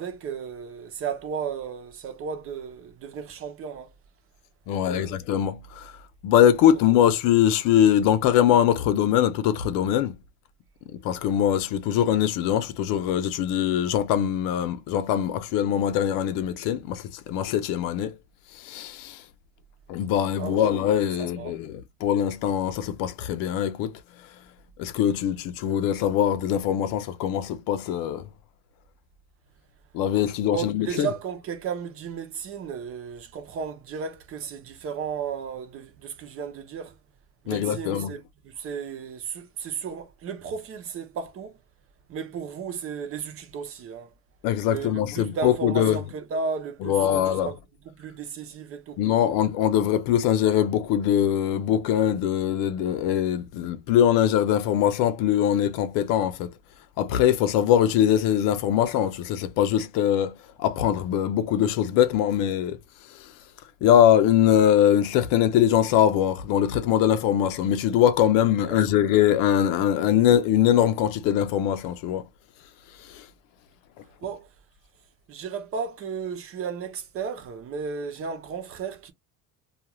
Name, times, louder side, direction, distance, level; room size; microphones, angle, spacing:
voice 1, 0.0-3.9 4.7-5.1 20.4-20.7 21.2-21.5 30.5-36.9 37.4-38.2 38.4-41.5 42.1-44.1 44.7-47.6 48.0-49.0 68.7-68.8 74.2-74.5 75.3-79.1, right 6 dB, 40° right, 0.7 m, -34 dB
voice 2, 4.7-5.9 6.2-10.1 11.0-18.2 18.5-19.2 19.9-24.0 24.8-28.2 29.9-31.1 37.5-38.1 44.4-46.0 46.8-47.5 49.0-56.5 57.0-62.8 63.1-63.3 63.8-72.2 73.1-73.3, left 10 dB, 80° left, 0.7 m, -22 dB
2.4 x 2.4 x 3.0 m
cardioid pair, 145°, 34 cm